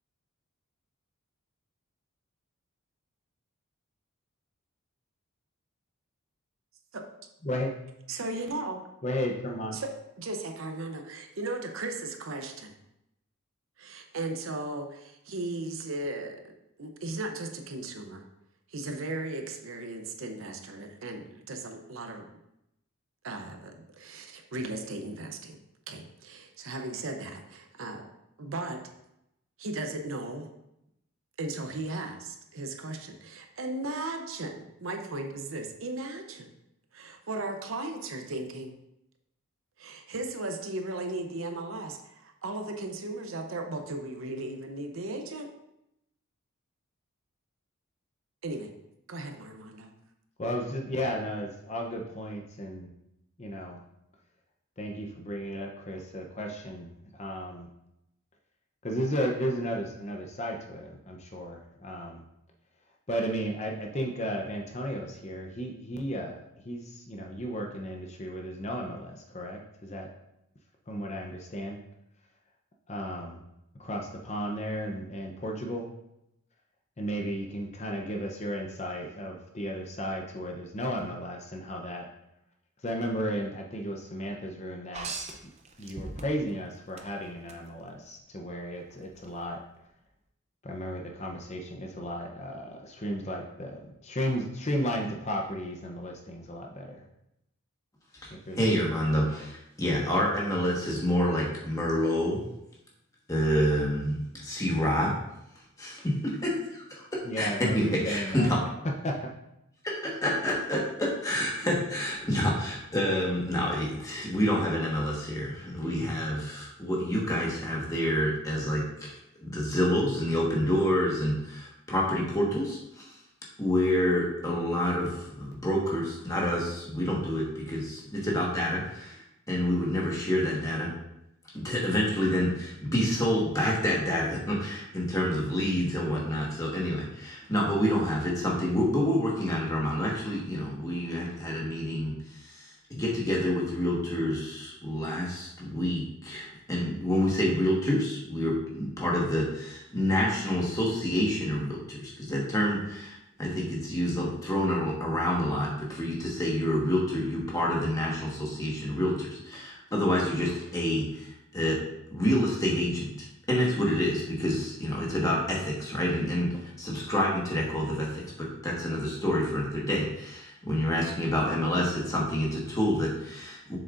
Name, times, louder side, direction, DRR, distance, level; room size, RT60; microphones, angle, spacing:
voice 1, 8.1-8.8 9.7-9.9 10.2-12.7 13.8-16.4 16.8-18.2 18.7-22.2 23.2-25.6 25.9-28.0 28.4-28.8 29.6-30.5 31.4-36.5 36.9-38.7 39.8-45.5 48.4-48.7 49.1-49.9, right 2 dB, 70° right, 5 dB, 0.7 m, -36 dB
voice 2, 9.0-9.8 50.4-52.9 53.4-53.8 54.8-57.7 58.8-62.2 63.1-66.4 66.6-70.1 70.9-71.8 72.9-73.4 73.8-75.9 77.0-82.1 82.8-85.1 85.8-89.6 90.6-97.0 98.5-98.7 107.2-108.5 108.8-109.3, equal, 30° left, 1 dB, 0.7 m, -34 dB
sound 1, 84.9-86.5 87.0-87.6 89.2-89.3, right 3 dB, 30° right, 0.6 m, -39 dB
voice 3, 98.6-102.4 103.3-105.1 105.8-108.6 109.8-123.1 123.6-130.9 131.5-161.8 162.1-173.8, equal, 15° left, -3 dB, 1.4 m, -28 dB
7.3 x 6.7 x 2.6 m, 0.83 s
head